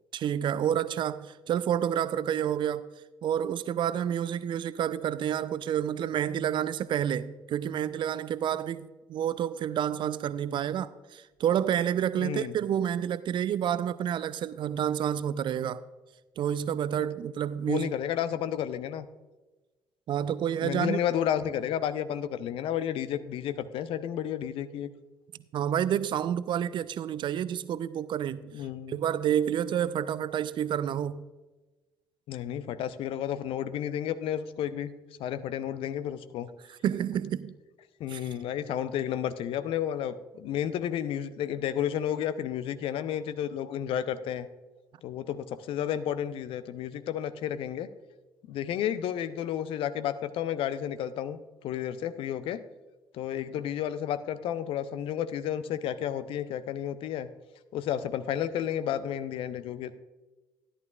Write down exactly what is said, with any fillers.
ठीक है। और अच्छा, चल फोटोग्राफर का ये हो गया। और उसके बाद में म्यूजिक म्यूजिक का भी करते हैं यार कुछ, मतलब मेहंदी लगाने से पहले, क्योंकि मेहंदी लगाने के बाद भी वो तो फिर डांस वांस कर नहीं पाएगा। थोड़ा पहले भी रख लेते हैं, फिर हम्म। वो मेहंदी लगती रहेगी, बाद में अपने अलग से डांस वांस होता रहेगा। तो इसका बता, मतलब वो नहीं म्यूजिक। करेगा डांस, अपन तो कर लेंगे ना। हाँ तो कोई है मेहंदी जानने लगने के बाद वो डांस नहीं करेगा, बाकी अपन तो कर लेंगे ना। बढ़िया डीजे डीजे करते हैं सेटिंग, बढ़िया डीजे की एक। हाँ भाई देख, साउंड क्वालिटी अच्छी होनी चाहिए जिसको भी बुक करें। एक हम्म। बार देख लियो, चाहे फटाफटा स्पीकर ना हो। नहीं नहीं, फटा स्पीकर होगा तो फिर नोट भी नहीं देंगे अपने उसको, एक भी सारे फटे नोट देंगे फिर उसको। हम्म, भाई साउंड तो एक नंबर चाहिए अपने को, मतलब मेन तो भी म्यूजिक डेकोरेशन हो गया, फिर म्यूजिक ही है ना मेन चीज जो लोग एंजॉय करते हैं। तो वो तो सबसे ज्यादा इंपॉर्टेंट चीज है, तो म्यूजिक तो अपन अच्छे ही रखेंगे। देखेंगे, एक दो एक दो लोगों से जाके बात करता हूँ, मैं गाड़ी से निकलता हूँ थोड़ी देर से फ्री होके। तो एक दो डीजे वाले से बात करता हूँ, थोड़ा समझूंगा चीज़ें उनसे, क्या क्या होती है क्या क्या नहीं होती है। उस हिसाब से अपन फाइनल कर लेंगे बाद में इन दी एंड जो भी है।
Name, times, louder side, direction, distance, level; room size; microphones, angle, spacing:
voice 1, 0.1-2.9 3.2-15.8 16.4-17.9 20.1-21.0 25.5-31.2 36.8-37.6 38.1-38.2, right 9 dB, 45° right, 0.4 m, -29 dB
voice 2, 12.2-12.5 17.7-19.1 20.6-24.9 28.5-29.0 32.3-34.9 35.2-36.5 38.0-44.5 45.0-47.9 48.5-51.4 51.6-52.6 53.1-57.3 57.7-60.0, left 10 dB, 55° left, 0.5 m, -32 dB
13.5 x 11.0 x 2.4 m
figure-of-eight pair, 45°, 11 cm